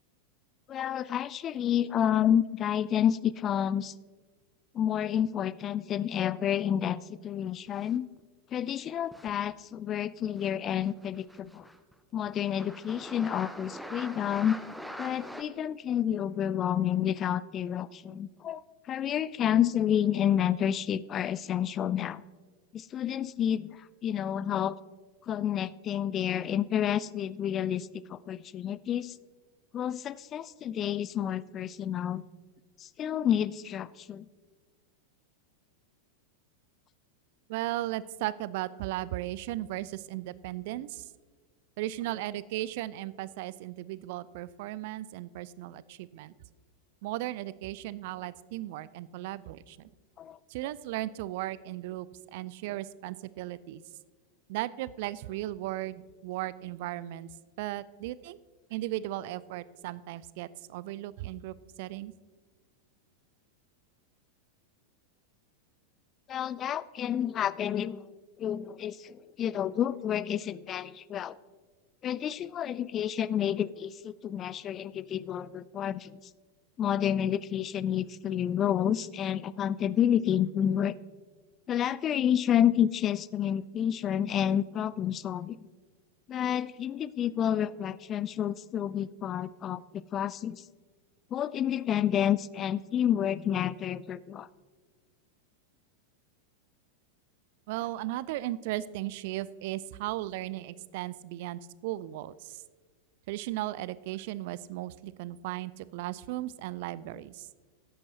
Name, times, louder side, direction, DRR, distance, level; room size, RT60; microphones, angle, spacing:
voice 1, 0.7-3.9 4.7-8.0 8.5-11.6 12.1-14.6 15.0-18.6 18.9-22.2 22.7-24.8 25.3-29.1 29.7-32.2 32.8-34.3 50.2-50.4 66.3-68.1 68.4-71.4 72.0-76.2 76.8-80.9 81.7-85.6 86.3-90.6 91.3-94.5, left 10 dB, 30° left, 20 dB, 0.3 m, -29 dB
sound 1, 7.7-8.2 9.1-9.4 10.3-10.5 10.8-11.9 12.3-15.4, equal, ahead, 0.7 m, -44 dB
voice 2, 37.5-41.0 41.8-46.3 47.0-49.9 50.5-53.8 54.5-57.3 57.6-58.4 58.7-62.1 97.7-102.6 103.3-107.5, right 15 dB, 50° right, 19 dB, 0.4 m, -36 dB
14.0 x 10.5 x 2.8 m, 1.4 s
figure-of-eight pair, 90°, 0 cm